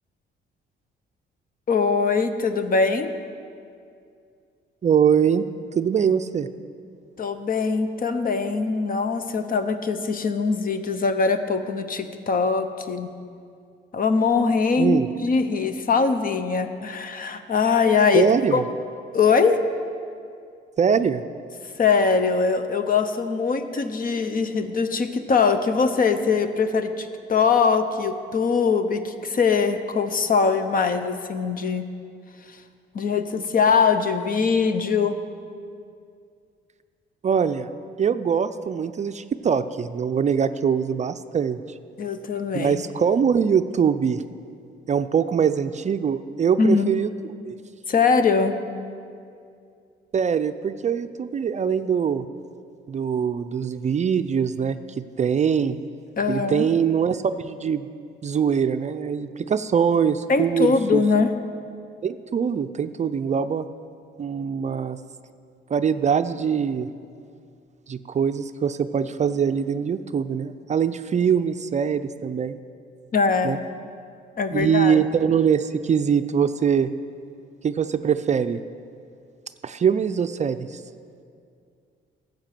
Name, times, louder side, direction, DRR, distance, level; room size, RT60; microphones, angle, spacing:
voice 1, 1.7-3.1 7.2-13.1 13.9-18.2 18.5-18.6 19.1-19.6 21.8-31.9 32.9-35.2 42.0-42.7 46.6-46.9 47.9-48.6 56.2-56.7 60.3-61.3 73.1-73.6 74.4-75.0, left 5 dB, 45° left, 9 dB, 0.9 m, -22 dB
voice 2, 4.8-5.4 5.8-6.5 14.8-15.1 18.1-18.6 20.8-21.2 37.2-37.7 38.0-41.6 42.5-44.2 44.9-47.1 47.5-47.6 50.1-52.3 52.9-55.8 56.3-57.9 58.2-61.0 62.0-63.7 64.2-65.0 65.7-66.9 67.9-72.6 73.4-73.6 74.5-76.9 77.6-78.6 79.6-80.8, right 7 dB, 35° right, 10 dB, 0.4 m, -23 dB
13.0 x 7.4 x 7.5 m, 2.4 s
cardioid pair, 90°, 20 cm